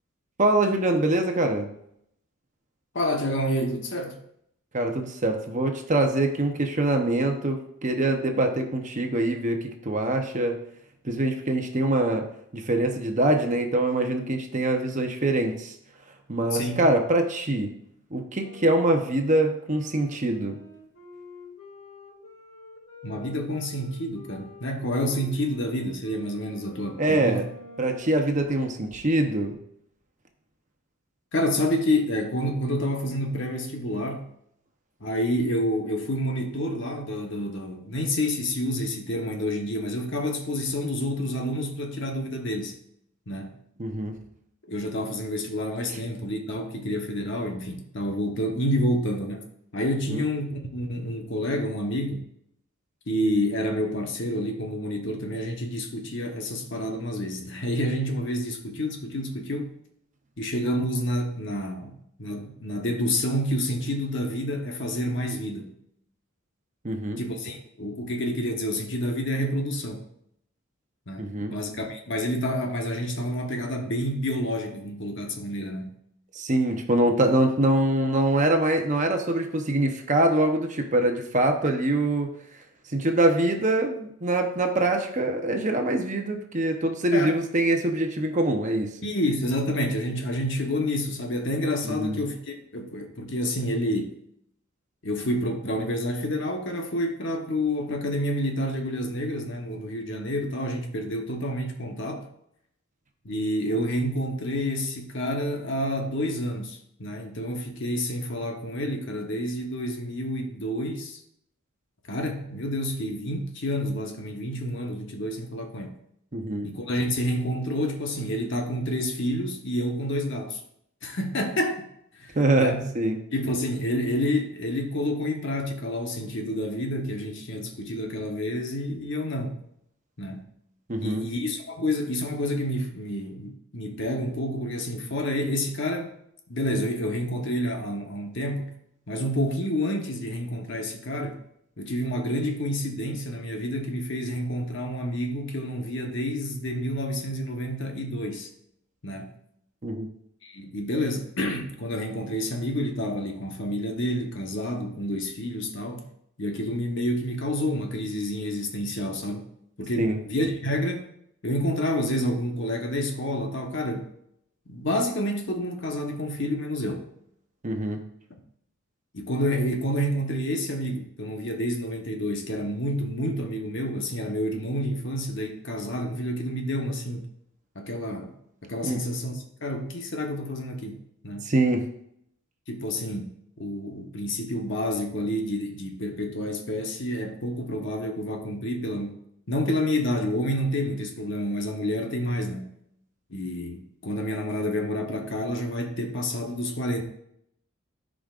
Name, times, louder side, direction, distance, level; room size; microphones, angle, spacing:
voice 1, 0.4-1.7 4.7-10.6 11.0-12.3 12.5-15.7 16.3-17.7 18.1-20.6 27.0-27.4 27.8-29.6 43.8-44.2 45.9-46.0 50.1-50.2 66.8-67.2 71.2-71.6 76.3-82.3 82.9-89.0 91.8-92.2 116.3-116.7 122.3-123.2 130.9-131.3 149.8-150.1 160.0-160.2 167.6-168.0 178.8-179.0 181.4-181.9, right 1 dB, 35° right, 0.9 m, -24 dB
voice 2, 2.9-4.2 16.5-16.8 23.0-27.5 31.3-34.3 35.0-42.8 43.3-43.6 44.7-52.3 53.1-59.7 60.4-65.7 67.2-70.1 71.1-75.9 87.1-87.4 89.0-94.2 95.0-102.3 103.2-111.2 112.1-115.9 116.6-120.6 121.0-121.9 122.2-122.8 123.3-129.6 130.2-130.4 131.0-136.1 136.5-138.7 139.1-141.4 141.8-148.5 149.0-149.3 150.4-156.1 156.4-159.4 159.8-161.1 161.4-164.1 164.7-167.1 169.1-177.3 177.7-178.4 178.6-181.5 182.7-189.2 189.5-192.7 193.3-197.0, equal, 55° left, 1.1 m, -29 dB
Wind instrument woodwind instrument, 18.3-28.4, left 3 dB, 85° left, 2.7 m, -47 dB
14.0 x 5.1 x 2.5 m
head